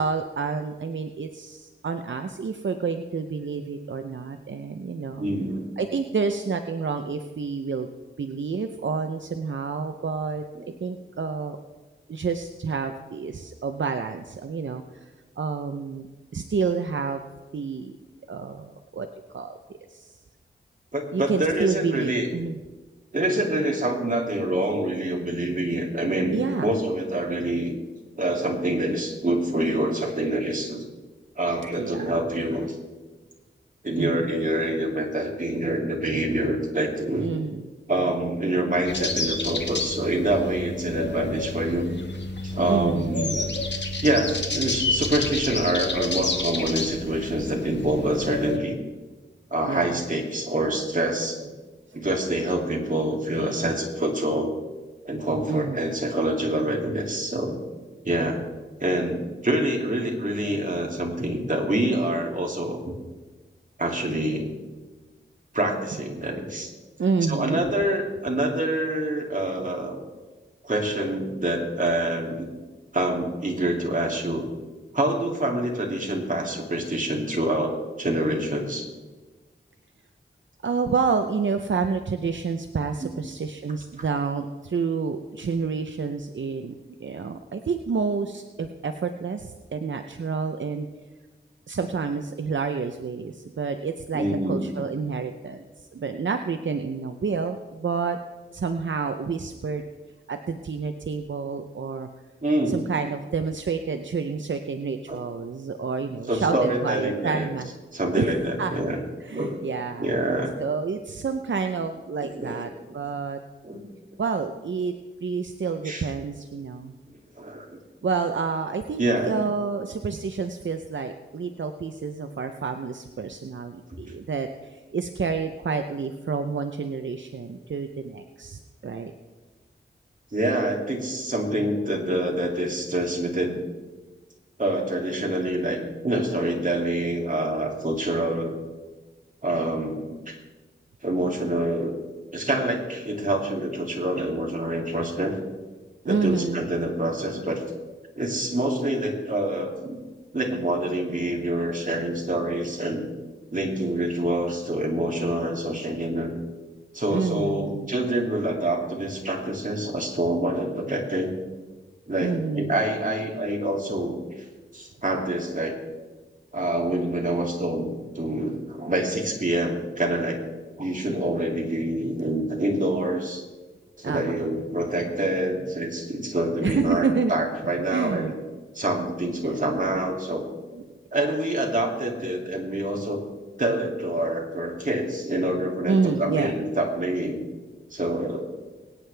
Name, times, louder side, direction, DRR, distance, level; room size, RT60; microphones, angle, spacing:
voice 1, 0.0-5.3 5.8-7.9 8.2-10.4 10.8-11.6 12.1-15.0 15.4-16.1 16.3-17.2 17.5-18.0 18.3-19.1 19.3-19.6 19.9-20.2 21.1-22.6 26.3-26.7 31.8-32.1 34.0-34.3 37.2-37.7 42.7-43.4 49.6-50.0 55.5-55.9 67.0-67.6 80.6-86.7 87.0-90.9 91.7-95.6 95.9-98.2 98.5-99.8 100.3-102.1 102.7-107.7 108.2-108.3 108.6-108.9 109.2-110.2 110.6-113.4 114.2-114.9 115.2-116.9 118.0-129.1 146.0-146.6 157.1-157.9 162.2-162.7 174.0-174.5 176.6-177.3 177.9-178.3 179.4-179.6 180.7-180.8 185.9-186.5, right 5 dB, 70° right, 7 dB, 0.7 m, -29 dB
voice 2, 5.2-5.6 10.5-10.6 20.9-22.3 23.1-27.7 28.2-30.9 31.4-32.8 33.8-37.3 37.9-41.9 42.4-43.5 44.0-48.8 49.5-51.5 51.9-54.5 55.0-57.6 58.0-58.4 58.8-63.0 63.8-64.5 65.5-66.7 67.3-70.0 70.6-72.5 72.9-74.5 74.9-78.9 83.0-83.1 94.1-94.7 102.4-102.8 105.1-105.2 106.3-107.5 107.9-109.0 109.3-109.6 110.0-110.6 112.2-112.6 113.6-113.8 115.8-116.1 117.4-117.8 119.0-119.3 130.3-133.6 134.6-138.6 139.4-140.4 141.0-141.9 142.3-145.4 146.0-147.6 148.2-150.0 150.3-153.1 153.5-156.3 156.9-161.3 162.1-164.2 164.7-165.8 166.5-170.4 170.8-173.4 174.0-177.0 177.3-178.3 178.7-180.5 181.1-183.2 183.6-187.4 187.9-188.4, right 1 dB, 40° right, 1 dB, 2.6 m, -26 dB
sound 1, 38.9-48.6, left 2 dB, 65° left, 1.4 m, -30 dB
23.0 x 9.4 x 3.4 m, 1.3 s
wide cardioid pair, 60°, 20 cm